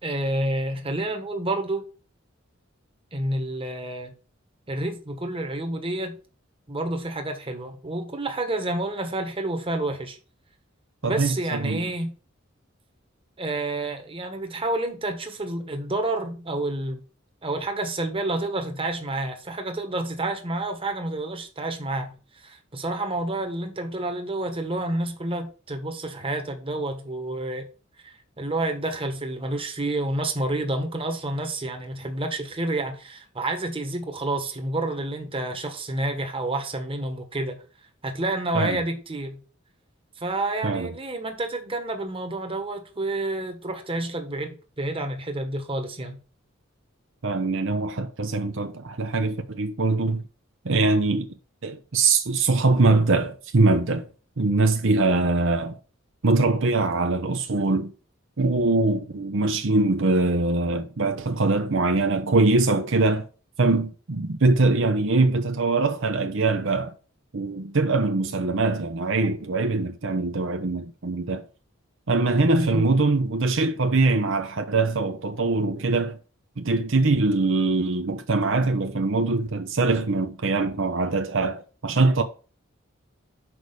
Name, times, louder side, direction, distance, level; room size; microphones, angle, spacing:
voice 1, 0.0-1.8 3.1-4.1 4.7-6.2 6.7-10.2 11.0-12.2 13.4-17.0 17.4-27.7 28.0-37.6 38.0-39.4 40.2-46.2 72.6-72.9, right 2 dB, 25° right, 1.4 m, -29 dB
voice 2, 11.0-11.9 38.5-38.8 40.6-40.9 47.2-50.2 50.6-54.1 54.4-55.8 56.2-57.9 58.4-63.3 63.6-66.9 67.3-71.4 72.1-76.2 76.6-82.2, right 3 dB, 65° right, 0.8 m, -23 dB
6.3 x 4.8 x 6.7 m
head